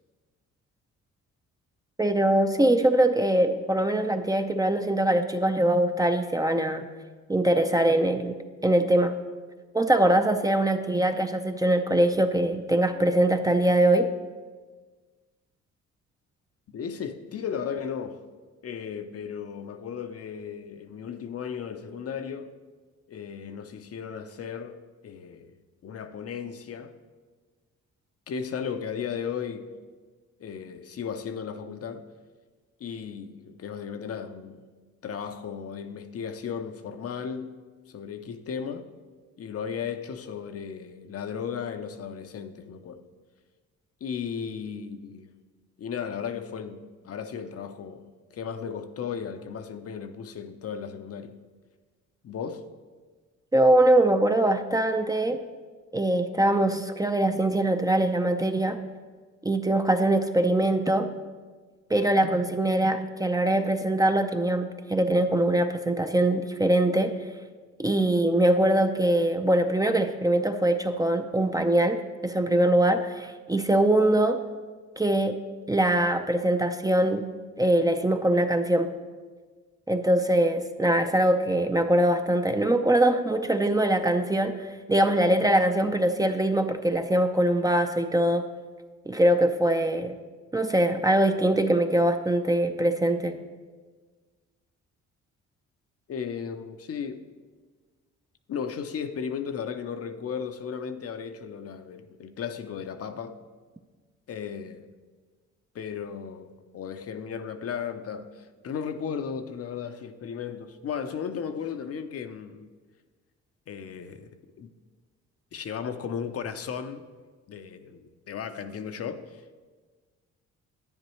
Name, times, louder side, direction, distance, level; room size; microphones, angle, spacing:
voice 1, 2.0-6.9 7.3-8.4 8.6-9.2 9.7-14.1 53.5-55.5 55.9-58.8 59.4-61.1 61.9-67.2 67.8-74.4 75.0-75.4 75.7-77.2 77.6-78.9 79.9-88.5 89.1-90.1 90.5-93.4, right 1 dB, 10° right, 0.5 m, -23 dB
voice 2, 16.7-18.2 18.6-22.5 23.1-25.6 25.8-26.9 28.3-29.7 30.4-32.1 32.8-34.7 35.0-37.6 37.9-38.9 39.4-43.0 44.0-45.3 45.8-51.4 52.2-52.7 96.1-97.2 98.5-103.4 104.3-104.9 105.7-112.7 113.7-114.3 114.6-114.7 115.5-117.0 117.5-119.4, left 7 dB, 50° left, 0.7 m, -35 dB
10.5 x 9.5 x 3.1 m
cardioid pair, 90°, 30 cm